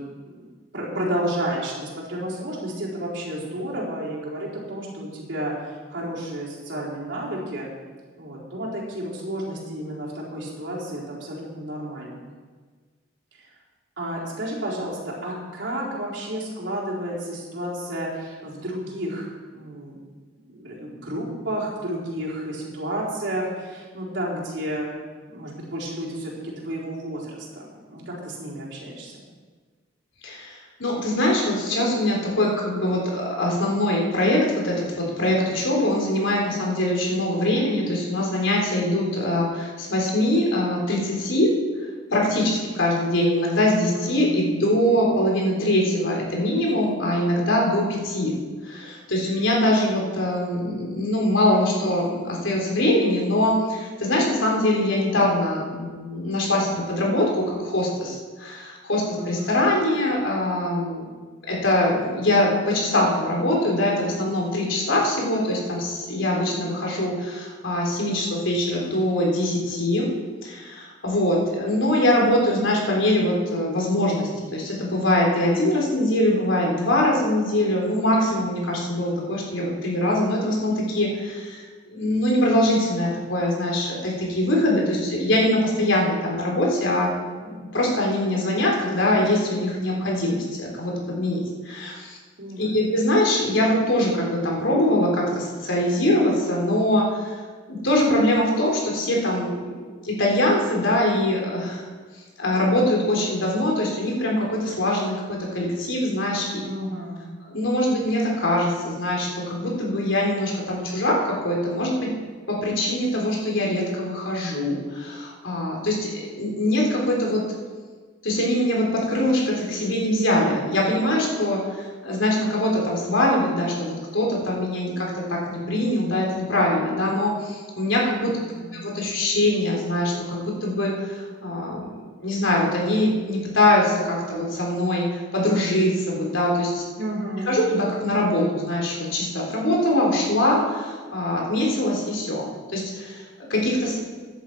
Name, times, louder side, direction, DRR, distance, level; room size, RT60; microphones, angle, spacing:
voice 1, 0.0-7.7 8.2-12.2 14.0-20.0 20.4-24.9 25.3-29.3 43.9-44.5 59.1-59.5 92.4-92.7 106.6-107.4 128.5-128.9 137.0-137.6, right 1 dB, 70° right, -6 dB, 4.2 m, -31 dB
voice 2, 30.2-41.5 42.1-48.3 48.6-61.0 61.5-70.1 70.4-91.4 91.7-92.2 92.6-97.3 97.7-101.8 102.4-106.5 107.5-112.1 112.5-117.4 118.2-128.3 128.7-131.9 132.2-135.0 135.3-136.8 137.5-142.4 142.7-144.0, left 1 dB, 85° left, -2 dB, 3.6 m, -23 dB
15.0 x 10.5 x 4.7 m, 1.5 s
head